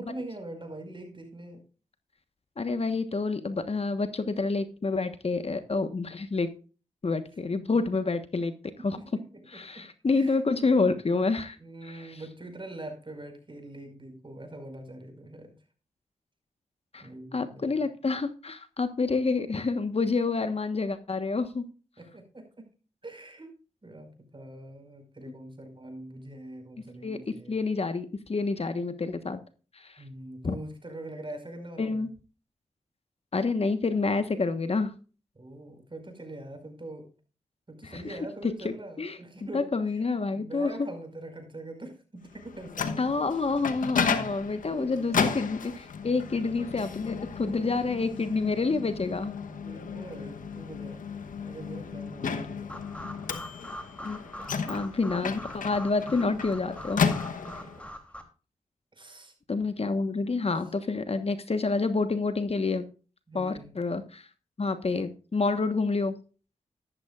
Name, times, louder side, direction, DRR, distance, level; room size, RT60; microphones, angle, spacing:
voice 1, 0.0-1.6 7.2-7.3 7.9-8.0 8.8-10.4 11.6-15.5 17.0-17.9 19.1-19.3 22.0-22.7 23.0-27.6 30.0-32.0 35.4-37.1 37.7-40.0 40.3-43.3 44.5-45.2 47.5-48.0 49.5-51.1 51.4-52.8 54.2-54.8 57.4-57.9 58.9-59.3 59.8-59.9 63.3-63.7, right 1 dB, 35° right, 5 dB, 5.2 m, -44 dB
voice 2, 2.6-6.5 7.0-8.5 8.8-9.0 9.5-11.6 11.8-12.2 16.9-21.7 27.0-27.2 27.5-29.4 29.7-30.0 30.4-30.5 31.8-32.1 33.3-34.9 37.8-38.0 38.6-39.2 39.5-40.7 43.0-49.3 54.0-54.2 54.7-57.1 59.5-62.8 63.3-64.3 64.6-66.2, left 3 dB, 50° left, 10 dB, 1.3 m, -28 dB
Microwave oven, 42.4-57.8, left 6 dB, 80° left, 1.1 m, -33 dB
sound 1, 52.7-58.2, equal, 10° left, 3.0 m, -43 dB
12.5 x 12.0 x 2.4 m, 0.35 s
supercardioid pair, 40°, 14 cm